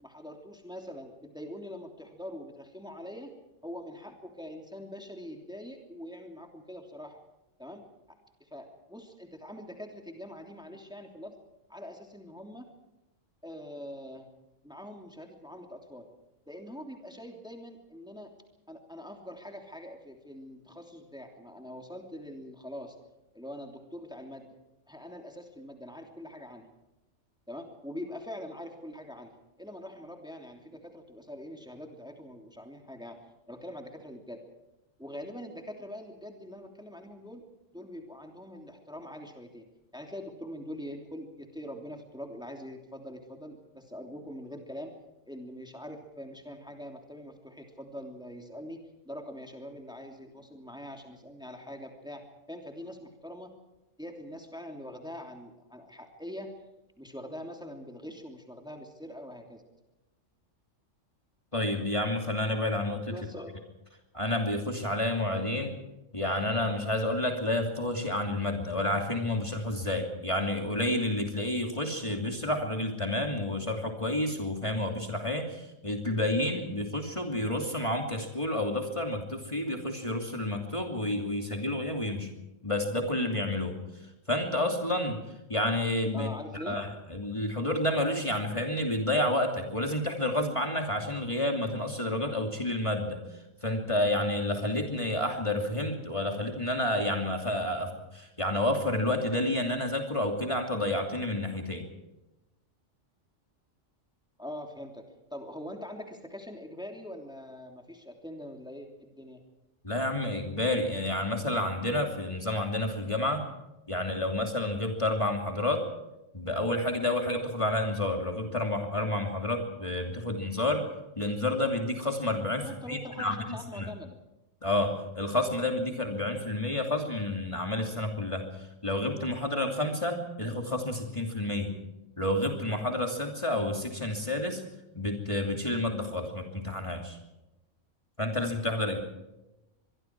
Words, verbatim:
ما حضرتوش مثلا، بتضايقوني لما بتحضروا وبترخموا عليا، هو من حقه كإنسان بشري يتضايق ويعمل معاكم كده بصراحة. تمام. فبص، انت تعامل دكاترة الجامعة دي معلش يعني في اللفظ على اساس ان هم آه معاهم شهادة معاملة اطفال، لان هو بيبقى شايف دايما ان انا انا انا افجر حاجة في حاجة في, في التخصص بتاعي. ما انا وصلت لل خلاص، اللي هو انا الدكتور بتاع المادة، انا الاساس في المادة، انا عارف كل حاجة عنها. تمام. وبيبقى فعلا عارف كل حاجه عنها الا من رحم ربي يعني. يعني في دكاتره بتبقى سارقين الشهادات بتاعتهم وما بيبقوش عاملين حاجه يعني. انا بتكلم عن الدكاتره اللي بجد. وغالبا الدكاتره بقى اللي بجد اللي انا بتكلم عليهم دول، دول بيبقوا عندهم الاحترام عالي شويتين. يعني تلاقي الدكتور من دول يدخل يتقي ربنا في التراب، اللي عايز يتفضل يتفضل بس ارجوكم من غير كلام، اللي مش عارف مش فاهم حاجه مكتبي مفتوح يتفضل يسالني، ده رقم يا شباب اللي عايز يتواصل معايا عشان يسالني على حاجه بتاع فاهم. فدي ناس محترمه، ديت الناس فعلا اللي واخداها عن عن حقيه، مش واخداها مثلا بالغش ومش واخداها بالسرقه وهكذا. طيب يا عم خلينا نبعد عن نقطة بس التعليم. أنا بيخش عليا معيدين، يعني أنا مش عايز أقول لك لا يفقهوا شيء عن المادة ولا عارفين هما بيشرحوا إزاي. يعني قليل اللي تلاقيه يخش بيشرح الراجل تمام وشرحه كويس وفاهم هو بيشرح إيه. الباقيين بيخشوا بيرصوا معاهم كشكول أو دفتر مكتوب فيه، بيخش يرصوا المكتوب وي- ويسجلوا غياب ويمشوا. بس ده كل اللي بيعملوه. فأنت أصلا يعني اه عارف ليه؟ الحضور ده ملوش يعني فاهمني، بيضيع وقتك ولازم تحضر غصب عنك عشان الغياب ما تنقصش درجات او تشيل الماده. فانت يعني اللي خلتني احضر فهمت، ولا خلتني ان انا يعني أخ... يعني اوفر الوقت ده ليا ان انا اذاكره او كده، انت ضيعتني من ناحيتين. اه فهمتك. طب هو انت عندك استكاشن اجباري ولا مفيش اتندن ولا ايه الدنيا؟ لا يا عم اجباري. يعني مثلا عندنا في النظام عندنا في الجامعه، يعني لو مثلا غبت اربع محاضرات باول حاجه، ده اول حاجه بتاخد عليها انذار. لو غبت اربع اربع محاضرات ب- بتاخد انذار. الانذار ده بيديك خصم اه اربعين في المية طب انت من الحواشات اعمال ساعات السنه. معتمده. اه الخصم ده بيديك اربعين في المية خصم من اعمال السنه كلها. لو غبت المحاضره الخامسه بتاخد خصم ستين في المية. لو غبت المحاضره السادسه او السكشن السادس بت... بتشيل الماده خالص ما بتمتحنهاش. فانت لازم تحضر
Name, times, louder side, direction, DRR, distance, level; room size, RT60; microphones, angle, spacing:
voice 1, 0.0-3.3 3.6-7.2 7.6-7.8 8.4-11.4 11.7-12.7 13.4-14.3 14.6-16.1 16.5-18.3 18.7-23.0 23.3-24.5 24.9-26.7 27.5-33.2 33.5-34.4 35.0-37.4 37.7-39.7 39.9-44.9 45.2-53.5 54.0-56.5 57.0-59.6 63.1-63.5 86.1-86.8 104.4-109.4 122.6-124.2, equal, 5° right, 3 dB, 3.0 m, -43 dB
voice 2, 61.5-63.1 64.1-65.7 66.1-82.3 82.6-83.8 84.3-85.2 85.5-93.2 93.6-101.8 109.8-113.5 113.9-115.9 116.3-120.8 121.2-123.4 123.8-123.9 124.6-131.8 132.2-134.6 134.9-137.2 138.2-139.0, left 1 dB, 25° left, 2 dB, 2.9 m, -30 dB
24.5 x 23.0 x 4.7 m, 0.95 s
omnidirectional pair, 1.3 m